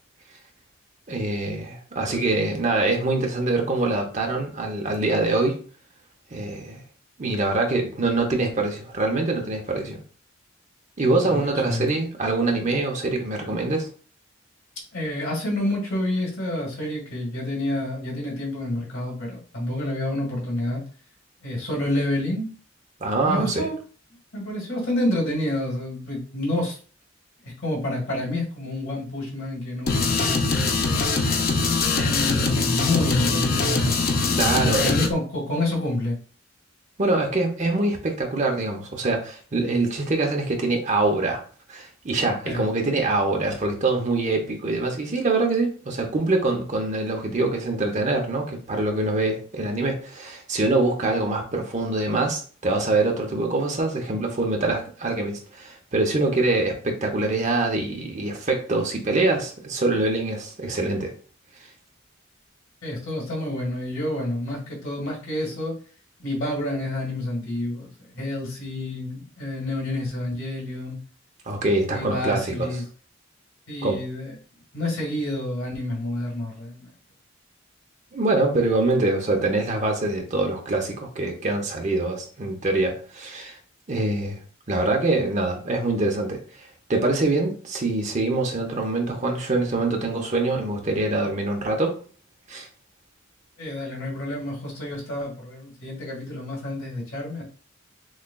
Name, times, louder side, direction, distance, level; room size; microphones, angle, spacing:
voice 1, 1.1-5.6 6.3-6.8 7.2-10.0 11.0-13.9 23.0-23.6 34.4-34.9 37.0-41.4 41.7-61.1 71.5-72.7 73.8-74.0 78.1-83.6 83.9-84.4 84.7-92.0 92.5-92.7, right 2 dB, 35° right, 0.7 m, -24 dB
voice 2, 14.9-20.8 21.4-22.5 23.2-23.8 24.3-26.8 27.4-30.4 30.9-34.3 34.7-36.2 42.4-42.6 62.8-65.7 66.2-71.0 71.9-72.8 73.7-74.3 74.7-76.9 93.6-97.4, left 1 dB, 65° left, 1.9 m, -28 dB
sound 1, 29.9-35.1, left 4 dB, 45° left, 0.5 m, -22 dB
6.3 x 2.2 x 2.3 m
head